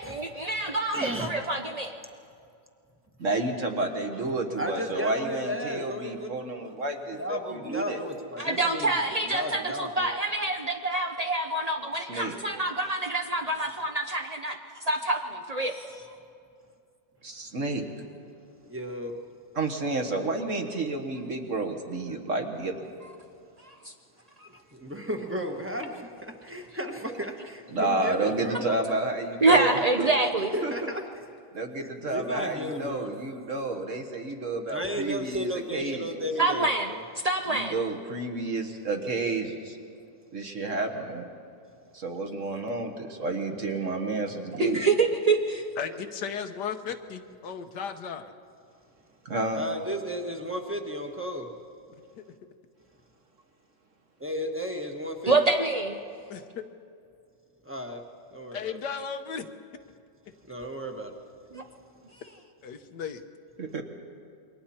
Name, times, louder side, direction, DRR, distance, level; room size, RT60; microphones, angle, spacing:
voice 1, 0.0-1.9 8.4-14.6 14.9-16.1 23.6-23.9 29.4-30.5 36.4-37.7 44.6-45.6 55.3-56.0 61.5-61.6, right 2 dB, 70° right, 3 dB, 0.3 m, -26 dB
voice 2, 0.9-1.3 4.6-6.3 7.2-8.9 9.3-10.1 18.6-19.1 24.4-28.6 30.5-31.0 32.0-33.1 34.7-37.0 49.5-51.5 54.2-55.4 57.6-58.0 58.3-58.8 60.5-61.1, equal, 10° right, 3 dB, 1.2 m, -34 dB
voice 3, 3.2-8.0 12.1-12.3 17.2-17.9 19.5-22.8 27.7-30.1 30.6-30.9 31.5-36.1 37.5-39.8 40.3-41.3 41.9-44.8 49.2-49.6 63.6-63.8, right 2 dB, 45° right, 4 dB, 1.7 m, -30 dB
voice 4, 45.8-48.3 52.2-52.3 56.3-56.7 58.5-59.5 62.6-63.2, left 7 dB, 65° left, 8 dB, 1.4 m, -35 dB
28.0 x 23.0 x 4.4 m, 2.4 s
omnidirectional pair, 2.0 m